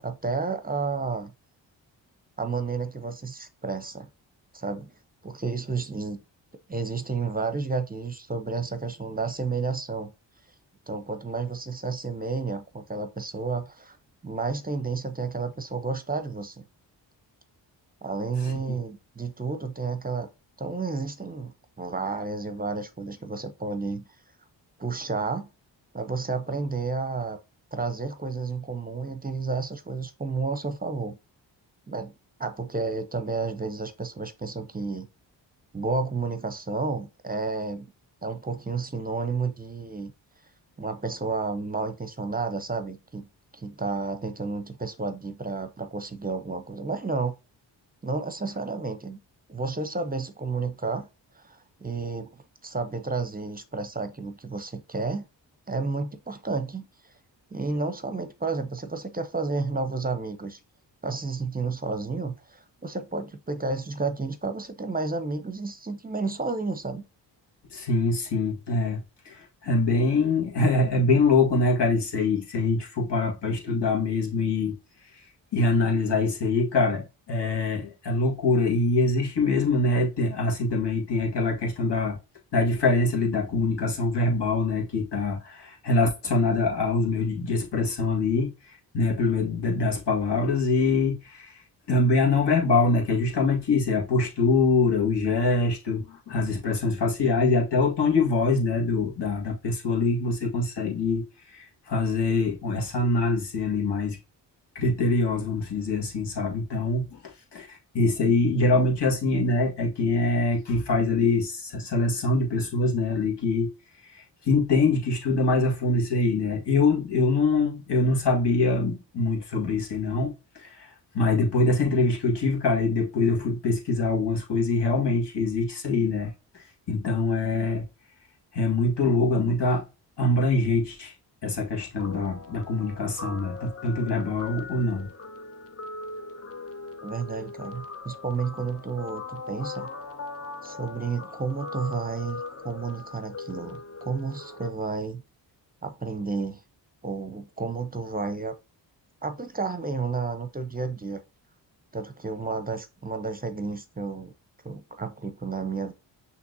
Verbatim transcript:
Até a, a maneira que você se expressa, sabe? Porque isso exi- existem vários gatilhos sobre essa questão da assemelhação. Então, quanto mais você se assemelha com aquela pessoa, mais tendência tem aquela pessoa gostar de você. Além de, de tudo, tem aquela. Então, existem várias e várias coisas que você pode puxar para você aprender a trazer coisas em comum e utilizar essas coisas comuns ao seu favor. Mas, ah, porque também às vezes as pessoas pensam que boa comunicação é, é um pouquinho sinônimo de uma pessoa mal intencionada, sabe? Que, que tá tentando te persuadir para para conseguir alguma coisa. Mas não, não necessariamente. Você saber se comunicar e saber trazer e expressar aquilo que você quer é muito importante. E não somente, por exemplo, se você quer fazer novos amigos, está se sentindo sozinho, você pode aplicar esses gatilhos para você ter mais amigos e se sentir menos sozinho, sabe? Sim, sim, é. É bem, é, é bem louco, né, cara, isso aí. Se a gente for para estudar mesmo e, e analisar isso aí, cara, é, é loucura. E existe mesmo, né, tem- assim também tem aquela questão da, da diferença ali da comunicação verbal, né, que está relacionada aos meios de de expressão ali, né, pelo meio da- das palavras, e também a não verbal, né? Que é justamente isso, é a postura, o gesto, as expressões faciais e até o tom de voz, né? Do, da, da pessoa ali que você consegue fazer essa análise ali mais criteriosa, vamos dizer assim, sabe? Então, isso aí geralmente é assim, né? É quem é quem faz ali essa seleção de pessoas, né? Ali que que entende, que estuda mais a fundo isso aí, né? Eu, eu não, eu não sabia muito sobre isso aí, não. Mas depois dessa entrevista que eu tive, cara, e depois eu fui pesquisar algumas coisas e realmente existe isso aí, né? Então é, é muito louco, é muito a- abrangente essa questão da, da comunicação, né? Tanto tanto verbal ou não. É verdade, cara. Principalmente quando tu, tu pensa sobre como tu vai comunicar aquilo, como você vai aprender, ou como tu vai a- aplicar mesmo na, no teu dia a dia. Tanto que uma das, uma das regrinhas que eu, que eu aplico na minha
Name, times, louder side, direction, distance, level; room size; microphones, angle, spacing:
voice 1, 0.0-1.3 2.4-4.1 4.5-4.9 5.2-6.2 6.7-10.1 10.9-14.0 14.2-16.6 18.0-20.3 20.6-24.0 24.8-25.5 25.9-27.4 27.7-31.2 31.9-32.1 32.4-35.1 35.7-37.9 38.2-40.1 40.8-47.4 48.0-49.2 49.5-51.1 51.4-55.2 55.7-56.8 57.5-60.6 61.0-67.0 100.1-100.3 137.0-139.9 140.6-145.2 145.8-146.6 147.0-148.5 149.2-151.2 151.9-154.3 154.6-155.9, right 4 dB, 20° right, 0.7 m, -31 dB
voice 2, 67.7-69.0 69.3-74.8 75.5-82.2 82.5-88.5 88.9-91.5 91.9-101.2 101.5-104.2 104.8-107.2 107.5-113.7 114.5-120.3 120.7-120.9 121.1-126.3 126.9-127.8 128.5-129.8 130.2-131.1 131.4-135.1, left 3 dB, 60° left, 1.9 m, -24 dB
Guitar, 132.0-144.7, left 3 dB, 30° left, 0.8 m, -40 dB
5.8 x 3.0 x 2.7 m
cardioid pair, 60°, 46 cm